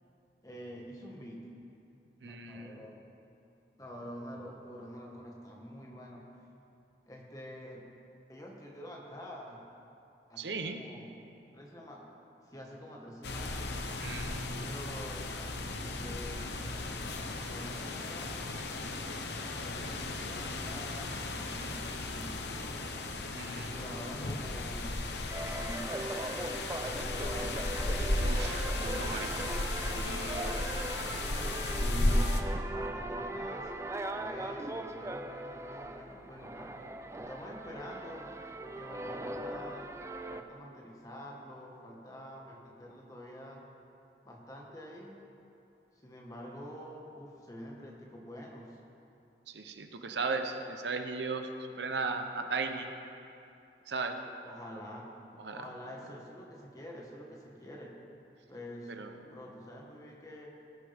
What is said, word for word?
eh, hizo un beat. No, Mm, bro, no, bro, una locura, una locura, está muy bueno. Este, ellos estuvieron acá hace sí. como tres semanas. Sí, hace como tres semanas. Ellos, este, ¿cómo se llama? Ellos estuvieron acá y grabaron como, como unas, eh, ¿cómo? Bueno, estamos esperando, pero falta, falta masterizarlo, falta meterle todavía bastante ahí. Sin embargo, uff, se vienen proyectos buenos. Sí, sí, tú qué sabes, quién sabe si ellos superen a, a Tiny, ¿sabes? Ojalá, Ojalá. ojalá, eso, eso es lo que se quiere, eso es lo que se quiere. Pues, Pero bro, tú sabes muy bien que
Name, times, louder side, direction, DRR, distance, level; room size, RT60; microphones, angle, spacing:
voice 1, 0.4-1.4 2.2-3.0 3.8-6.3 7.1-7.8 8.3-9.6 10.3-11.1 11.5-12.1 12.4-13.8 14.4-16.5 17.3-18.3 19.6-22.9 23.6-26.0 26.4-27.7 31.5-32.4 32.7-33.7 34.1-36.7 37.1-38.3 38.6-39.9 40.3-43.6 44.2-45.1 45.9-48.8 54.4-55.1 55.5-57.9 58.5-58.9 59.3-60.5, equal, 20° left, -2 dB, 1.6 m, -47 dB
voice 2, 2.2-2.8 10.4-10.8 14.0-14.5 23.3-23.8 28.1-29.5 29.9-30.5 31.9-32.0 49.5-51.5 51.8-52.9 53.9-54.2 55.4-55.6 59.0-59.3, right 4 dB, 85° right, 6 dB, 0.9 m, -37 dB
sound 1, 13.2-32.4, left 2 dB, 80° left, 0.9 m, -35 dB
sound 2, 25.3-40.4, right 2 dB, 15° right, 0.4 m, -40 dB
19.5 x 9.8 x 3.6 m, 2.7 s
head